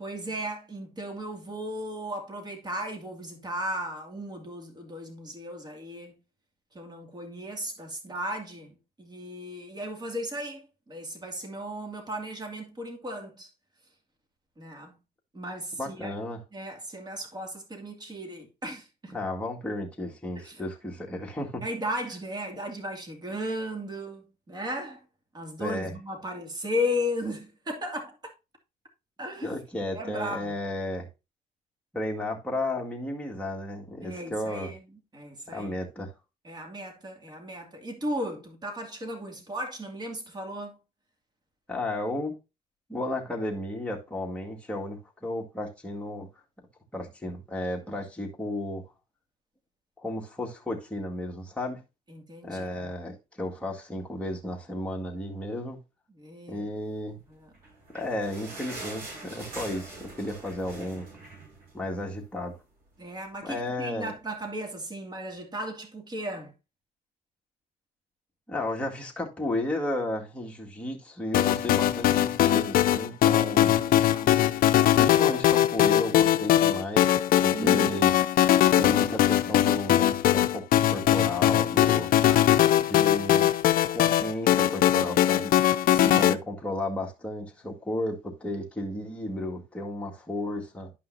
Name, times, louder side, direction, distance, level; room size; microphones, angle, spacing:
voice 1, 0.0-6.2 6.7-13.5 14.6-14.9 15.3-16.1 16.5-19.1 20.4-20.6 21.6-25.0 25.3-28.2 29.2-29.5 29.9-30.5 34.0-34.8 35.1-35.8 36.4-40.8 52.1-52.9 56.1-56.7 57.3-57.5 63.0-66.5 73.6-74.6 77.5-78.0 82.2-82.9 85.9-86.4, equal, 25° right, 2.4 m, -36 dB
voice 2, 15.8-16.4 19.1-21.6 25.6-25.9 29.4-31.1 31.9-34.7 35.5-36.1 41.7-42.4 42.9-46.3 46.9-48.8 50.0-51.8 52.4-55.8 56.5-57.2 57.9-61.1 61.7-62.6 63.4-64.1 68.5-73.8 75.0-78.1 78.7-82.1 82.7-83.5 83.9-85.5 86.2-90.9, left 1 dB, 5° left, 2.1 m, -33 dB
sound 1, 57.5-62.2 62.6-62.7 63.0-63.2 63.8-63.9, right 2 dB, 65° right, 5.5 m, -43 dB
sound 2, 71.3-86.3, left 12 dB, 60° left, 0.5 m, -21 dB
11.5 x 5.6 x 2.7 m
cardioid pair, 110°, 17 cm